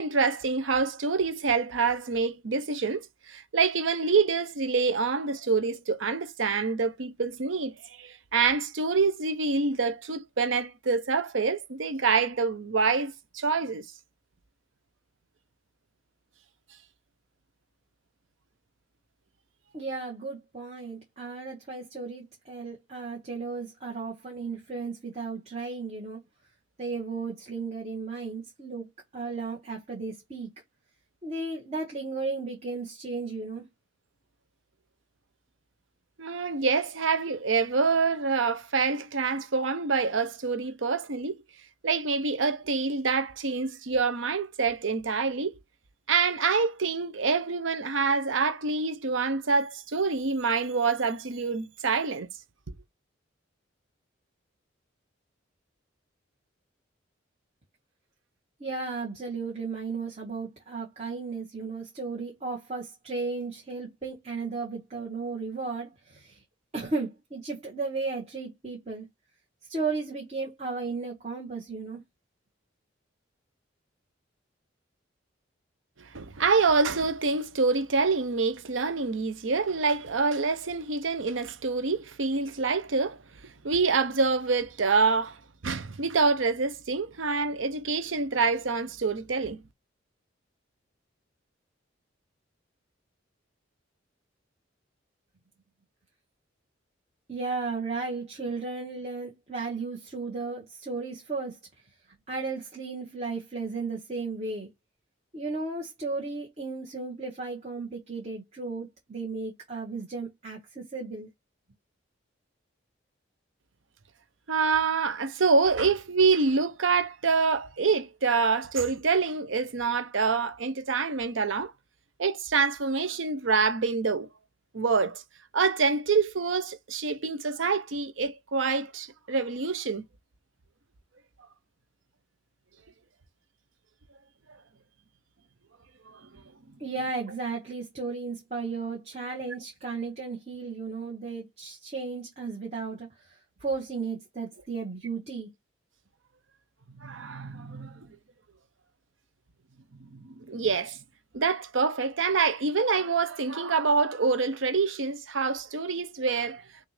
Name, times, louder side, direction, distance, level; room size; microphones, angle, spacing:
voice 1, 0.0-13.9 36.2-41.4 41.8-45.6 46.1-52.3 76.0-89.6 114.5-121.7 122.2-124.3 124.7-125.2 125.5-130.0 136.1-136.2 147.0-148.1 150.1-151.0 151.3-156.6, right 4 dB, 80° right, 0.8 m, -26 dB
voice 2, 19.7-26.2 26.8-30.5 31.2-33.6 58.6-66.4 66.7-69.1 69.7-72.0 97.3-101.6 102.3-104.7 105.3-111.3 136.8-145.5, right 4 dB, 35° right, 1.6 m, -34 dB
6.0 x 2.7 x 3.2 m
head